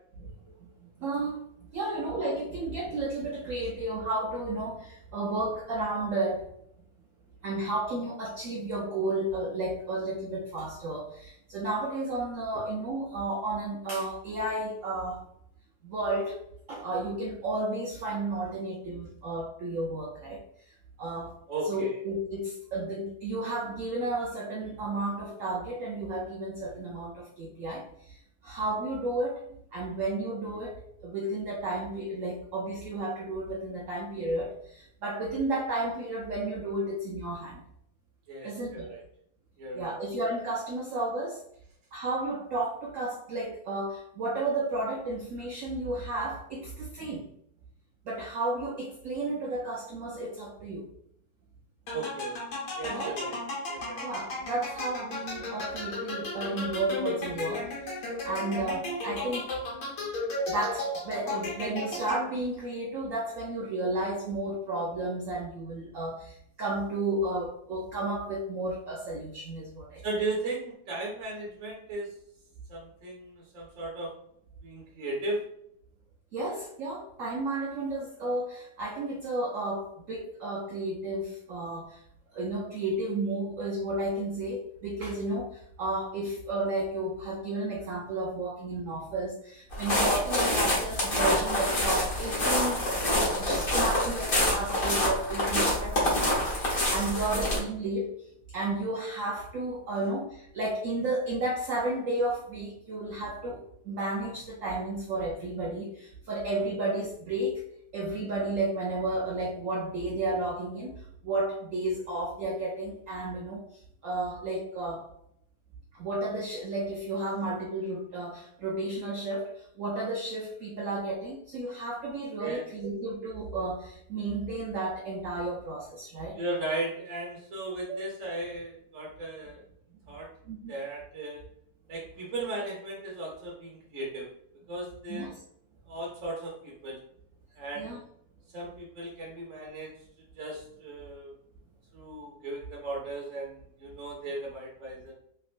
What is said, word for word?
Um, yeah, you know, like you can get a little bit creative how to, you know, uh, work around it, and how can you achieve your goal uh, like a little bit faster. So nowadays on the, you know, uh, on an uh, A I uh, world, uh, you can always find an alternative uh, to your work, right? Uh, so Okay. it- it's uh, the, you have given a certain amount of target and you have given certain amount of K P I. How you do it and when you do it within the time pe- like obviously you have to do it within the time period, but within that time period when you do it, it's in your hand, Yes, isn't you're it? right. You're Yeah, right. if you're in customer service, how you talk to cust like uh, whatever the product information you have, it's the same. But how you explain it to the customers, it's up to you. Okay. You Yes, you're know, right. You're right. yeah, that's how being uh, creative uh, in work also work, and uh, I think that's when, uh, when you start being creative. That's when you realize more problems, and you will uh, come to uh, uh, come up with more uh, solution. Is what I So, do feel. you think time management is something, some sort of being creative? Yes, yeah. Time management is, uh, I think it's a, a big uh, creative, uh, you know, creative move is what I can say, because you know, uh, if uh, like you have given an example of working in an office, when you work in an office, there's like uh, eighteen, like just imagine like a class of eighteen students, and you are the team lead, and you have to, uh, you know, like in the in that seven day of week, you will have to manage the timings for everybody, for everybody's break, everybody, like whenever uh, like what day they are logging in, what days off they are getting, and you know, uh, like uh, what are the sh- like if you have multiple rot- uh, rotational shift, what are the shift people are getting. So you have to be really Yes. creative to uh, maintain that entire process, right? You're right. And so, with this, I got a thought that uh, like people management is also being creative because there's Yes. all sorts of people, and Yeah. some people can be managed just uh, through giving them orders, and you know they'll abide by them.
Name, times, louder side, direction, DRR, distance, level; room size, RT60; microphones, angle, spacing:
voice 1, 0.6-1.5 1.7-6.5 7.4-15.2 15.8-16.4 16.7-20.4 21.0-21.4 21.7-28.2 28.4-29.5 29.7-37.6 38.4-38.9 39.7-41.4 41.9-47.3 48.1-50.9 52.9-53.2 54.0-59.6 60.5-70.0 76.3-82.0 82.3-96.6 96.9-98.1 98.5-107.6 107.9-113.6 114.0-115.1 115.9-126.4 127.9-128.0 130.5-130.7 135.1-135.4 137.8-138.0, right 2 dB, 85° right, -1 dB, 0.7 m, -32 dB
voice 2, 21.5-22.0 38.3-39.0 39.6-39.9 51.9-52.4 52.7-53.4 53.7-54.0 70.0-72.1 72.7-74.1 74.6-75.4 96.3-96.4 122.4-122.6 126.3-129.6 130.1-130.3 130.7-131.4 131.9-134.3 134.7-135.4 135.9-137.0 137.6-138.0 138.5-139.9 140.4-141.3 141.9-145.1, right 2 dB, 60° right, -3 dB, 0.9 m, -36 dB
sound 1, 51.9-62.5, left 2 dB, 75° left, 1.4 m, -35 dB
sound 2, 89.7-97.6, left 1 dB, 40° left, 0.8 m, -27 dB
3.2 x 2.9 x 2.5 m, 0.71 s
omnidirectional pair, 2.0 m